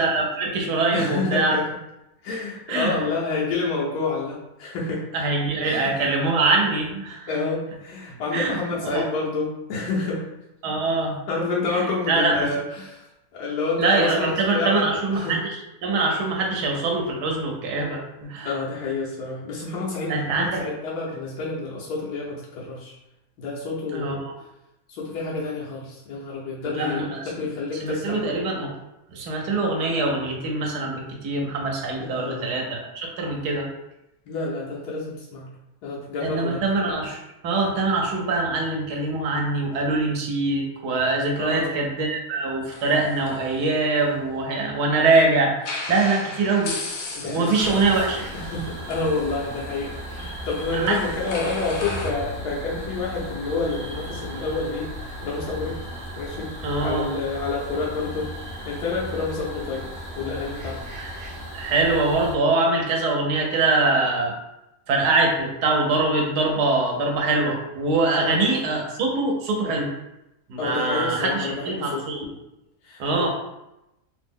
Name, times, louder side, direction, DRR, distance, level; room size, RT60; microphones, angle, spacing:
voice 1, 0.0-1.6 2.7-3.0 5.1-7.3 8.3-8.6 8.8-9.1 10.6-11.2 11.7-12.5 13.8-15.5 15.8-18.5 20.1-20.7 23.9-24.3 26.6-27.2 27.8-28.7 29.1-33.7 36.2-37.2 37.4-45.5 45.9-46.8 47.2-48.2 50.7-51.0 56.6-57.1 61.0-61.1 61.5-64.3 64.9-69.9 70.5-72.2 73.0-73.3, right 3 dB, 85° right, 1 dB, 1.2 m, -23 dB
voice 2, 0.9-1.6 2.2-5.0 5.6-6.1 7.3-10.3 11.3-13.1 13.3-15.4 18.4-22.9 23.4-24.3 24.9-28.3 32.0-32.5 34.3-35.5 35.8-36.6 41.4-41.8 47.1-47.8 48.3-55.8 56.2-56.5 56.8-59.9 60.1-60.8 68.1-68.4 69.6-69.7 70.6-72.1 72.8-73.3, left 3 dB, 85° left, -4 dB, 1.2 m, -29 dB
sound 1, 42.7-44.8 45.6-52.1, left 3 dB, 65° left, 0.7 m, -36 dB
sound 2, 47.6-62.4, equal, 55° right, 0.6 m, -36 dB
3.2 x 2.0 x 3.5 m, 0.90 s
omnidirectional pair, 1.7 m